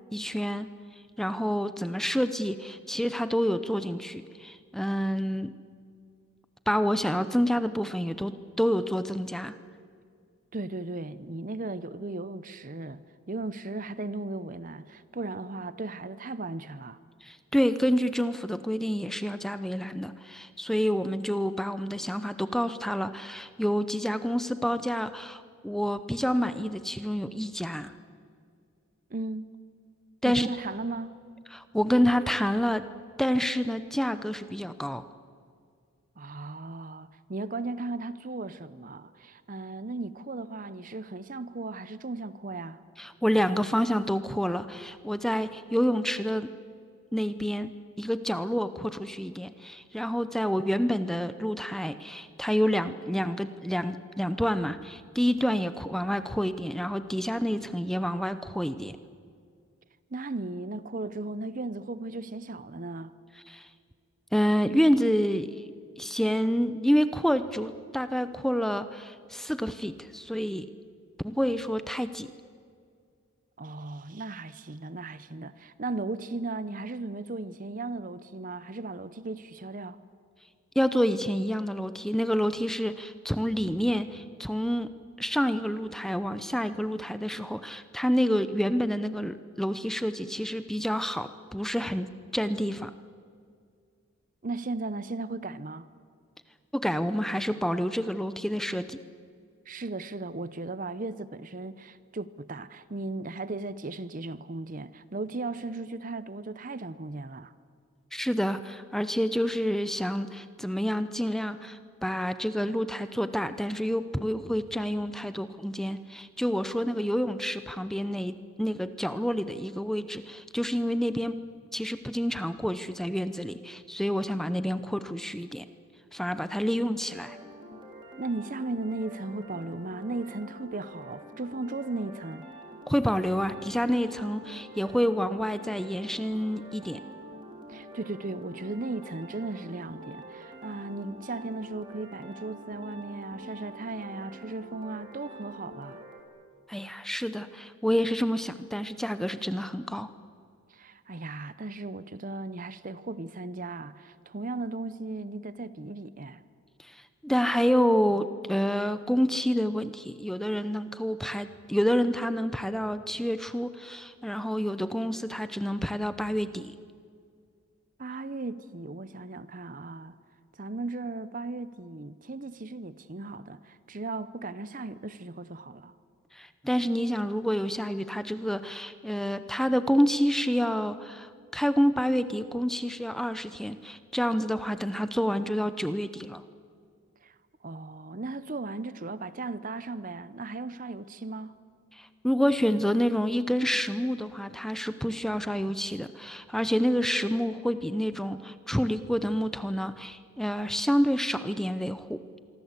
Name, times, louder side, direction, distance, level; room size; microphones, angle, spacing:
voice 1, 0.1-0.7 1.2-5.5 6.7-9.6 17.2-27.9 30.2-30.5 31.5-32.9 33.2-35.0 43.0-46.5 47.1-47.7 48.0-59.0 63.5-63.7 64.3-65.6 66.0-70.7 71.2-72.3 80.8-92.9 96.7-99.0 108.1-121.4 121.7-125.7 126.1-127.4 132.9-137.0 146.7-150.1 156.8-166.7 176.3-186.4 191.9-202.2, equal, ahead, 0.7 m, -28 dB
voice 2, 10.5-17.0 29.1-29.5 30.2-31.2 36.2-42.8 60.1-63.1 73.6-80.0 94.4-95.9 99.7-107.5 128.2-132.5 137.7-146.0 150.7-156.4 168.0-170.2 170.6-175.9 187.2-187.4 187.6-191.5, right 3 dB, 40° right, 0.7 m, -36 dB
sound 1, 127.0-146.2, right 1 dB, 20° right, 3.7 m, -46 dB
26.0 x 24.0 x 8.2 m
head